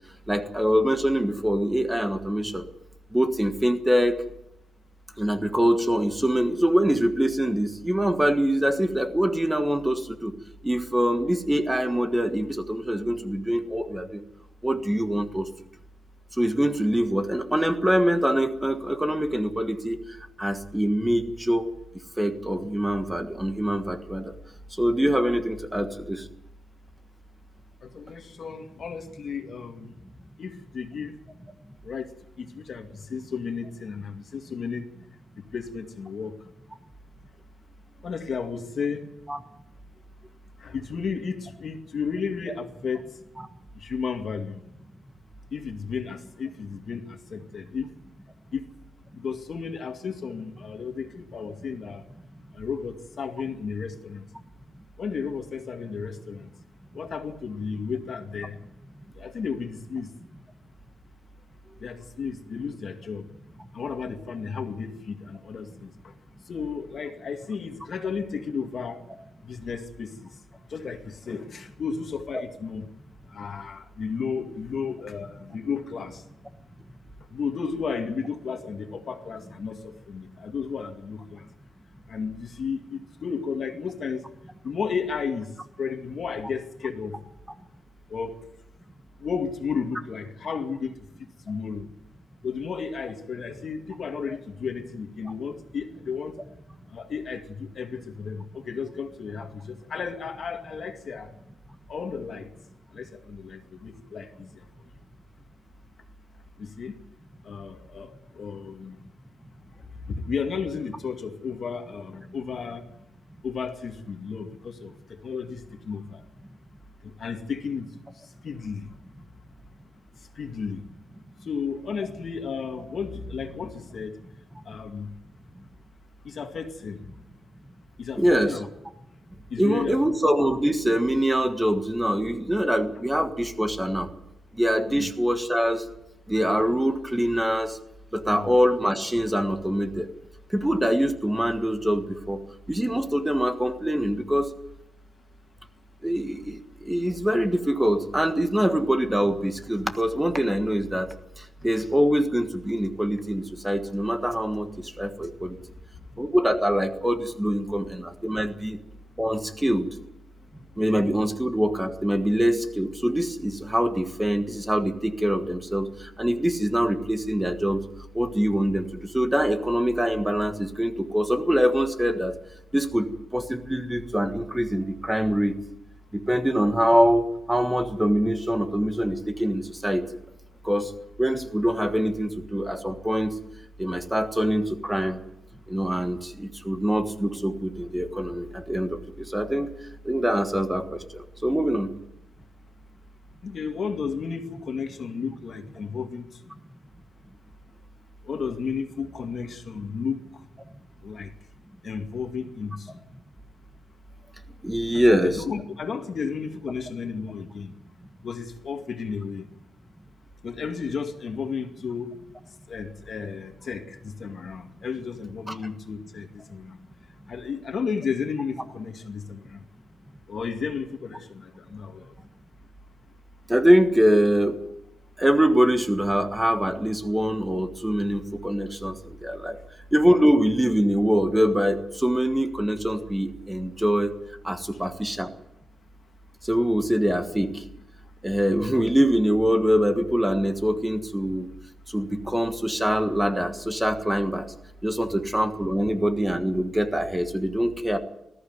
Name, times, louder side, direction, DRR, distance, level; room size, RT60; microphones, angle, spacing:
voice 1, 0.3-2.6 3.1-4.2 5.2-10.3 10.6-14.2 14.6-15.5 16.4-20.0 20.4-21.7 22.2-24.3 24.8-26.3 39.3-39.4 72.3-72.4 124.5-124.6 128.2-128.6 129.6-134.1 134.6-135.8 136.3-137.8 138.1-140.1 140.5-142.4 142.7-144.5 146.0-151.1 151.4-155.6 156.2-158.8 159.2-159.9 160.8-167.8 168.1-172.3 172.7-173.1 173.3-175.6 176.1-180.0 180.6-180.9 181.2-183.3 183.8-185.2 185.7-189.7 190.0-191.9 204.6-205.3 215.5-215.6 223.5-224.6 225.2-229.6 229.9-234.1 234.4-235.3 236.4-237.6 238.2-241.5 241.9-244.5 244.8-248.0, equal, 5° right, 7 dB, 1.4 m, -24 dB
voice 2, 27.8-29.9 30.4-31.1 31.8-32.1 32.4-34.9 35.5-36.3 38.0-39.0 40.6-43.2 43.8-44.6 45.5-47.9 48.5-48.6 49.1-52.0 52.5-54.2 55.0-56.5 56.9-58.6 59.2-60.1 61.8-63.3 63.7-65.9 66.5-69.0 69.4-70.2 70.7-72.9 73.3-76.2 77.3-81.4 82.1-84.2 84.6-85.5 85.8-87.2 88.1-88.4 89.2-91.1 91.5-91.9 92.4-96.4 96.9-101.3 101.9-102.5 102.9-104.6 106.6-106.9 107.4-109.0 110.1-112.9 113.4-116.2 117.0-117.9 118.4-118.9 120.4-120.8 121.4-124.2 124.7-125.1 126.2-127.1 128.0-128.7 129.5-130.0 134.9-135.1 138.3-138.6 193.4-196.3 198.3-200.2 201.0-201.3 201.8-202.9 204.9-207.7 208.2-209.4 210.4-212.2 212.7-216.8 217.3-219.7 220.3-222.1, left 6 dB, 50° left, 6 dB, 2.1 m, -33 dB
20.0 x 14.5 x 9.5 m, 0.85 s
wide cardioid pair, 160°, 0 cm